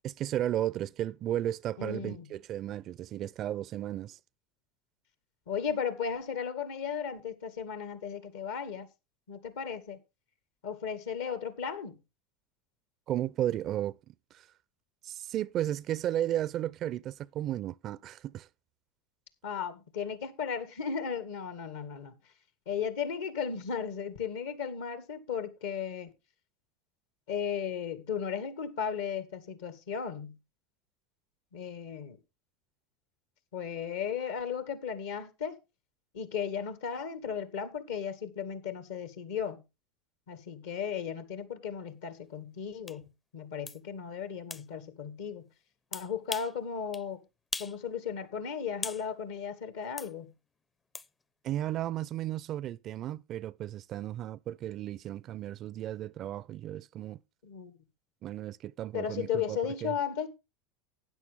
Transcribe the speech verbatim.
Es que eso era lo otro, es que el vuelo está para el Mm. veintiocho de mayo, es decir, está a dos semanas. Oye, pero puedes hacer algo con ella durante estas semanas antes de que te vayas, ¿no te parece? Ofrécele otro plan. ¿Cómo podría? Oh, sí, pues es que esa es la idea, solo que ahorita está como enojada. Ah, tiene que esperar. No, no, no, no, no. Ella tiene que calmarse, tiene que calmarse porque eh, tú no eres el culpable de esta situación. Eh, Fue algo que planeaste y que ella no estaba dentro del plan porque ella simplemente no se decidió. Así que ella no tiene por qué molestarse contigo. Me parece que no debería molestarse contigo. ¿Has buscado cómo, cómo solucionar con ella? ¿Has hablado con ella acerca de algo? He hablado más o menos sobre el tema, pero pues está enojada porque le hicieron cambiar sus días de trabajo y yo es como, Mm. bueno, es que tampoco Pero fue si mi te culpa hubiese dicho porque, antes,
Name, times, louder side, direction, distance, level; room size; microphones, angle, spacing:
voice 1, 0.0-4.2 13.1-14.0 14.3-14.4 15.0-18.5 51.4-57.2 58.2-59.9, right 12 dB, 45° right, 0.5 m, -34 dB
voice 2, 1.8-2.3 5.5-8.9 9.3-10.0 10.6-12.0 19.4-22.2 22.7-26.1 27.3-30.4 31.5-32.2 33.5-35.6 36.1-39.6 40.3-43.0 43.3-45.4 45.9-47.2 47.6-50.3 57.4-57.7 58.9-60.3, left 7 dB, 75° left, 1.9 m, -35 dB
click fingers, 42.9-43.0 43.7-43.8 44.5-44.7 45.9-46.6 46.9-47.1 47.5-47.8 48.1-49.1 50.0-50.1 50.9-51.1, left 4 dB, 25° left, 0.6 m, -39 dB
12.5 x 9.4 x 3.5 m
hypercardioid pair, 85°, 0 cm